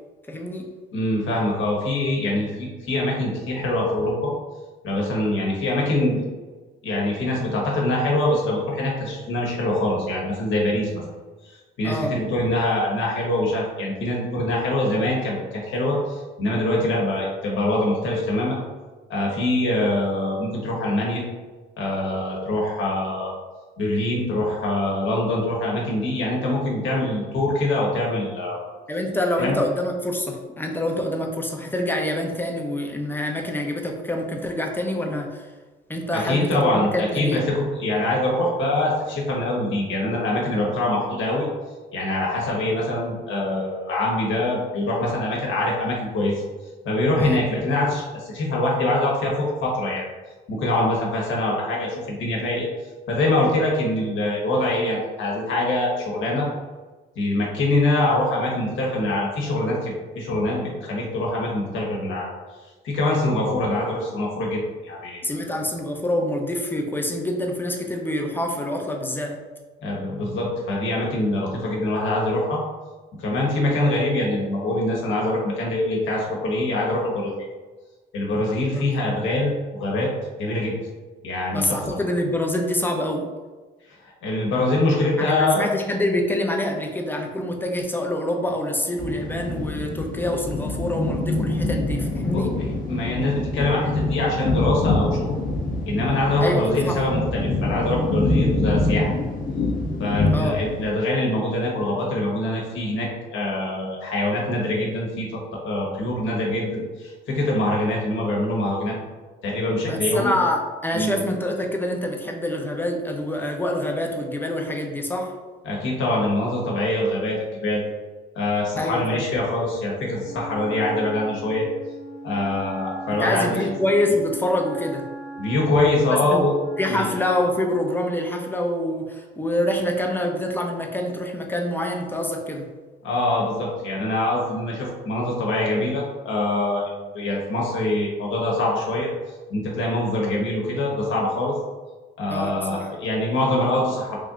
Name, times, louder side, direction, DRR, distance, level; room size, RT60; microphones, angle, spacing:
voice 1, 0.3-0.7 11.8-12.1 28.9-35.5 35.9-37.4 47.2-47.5 65.2-69.4 78.7-79.0 81.5-83.3 85.2-92.5 96.4-97.0 100.3-100.6 109.9-115.4 118.8-119.3 123.1-125.1 126.3-126.5 126.8-132.7 142.3-142.9, left 1 dB, 10° left, 2 dB, 0.6 m, -26 dB
voice 2, 0.9-4.3 4.8-6.2 6.8-10.9 11.5-18.6 19.1-21.2 21.8-23.3 23.8-28.6 29.4-29.6 36.1-41.5 41.9-46.4 46.8-50.0 50.5-52.7 53.1-56.5 57.2-62.3 62.8-65.6 69.8-72.6 73.2-77.3 78.1-80.1 80.4-80.7 81.2-82.0 84.2-85.6 92.2-95.3 95.9-99.1 100.0-108.9 109.4-110.3 110.9-111.1 115.6-117.8 118.3-121.7 122.2-123.7 125.4-126.6 126.9-127.0 133.0-136.8 137.1-139.1 139.5-141.5 142.2-144.1, left 1 dB, 75° left, -2 dB, 1.1 m, -24 dB
sound 1, 89.0-100.9, left 2 dB, 45° left, 0.8 m, -25 dB
Wind instrument woodwind instrument, 120.2-127.5, equal, 50° right, 0.9 m, -38 dB
3.4 x 2.7 x 3.6 m, 1.3 s
cardioid pair, 90°, 20 cm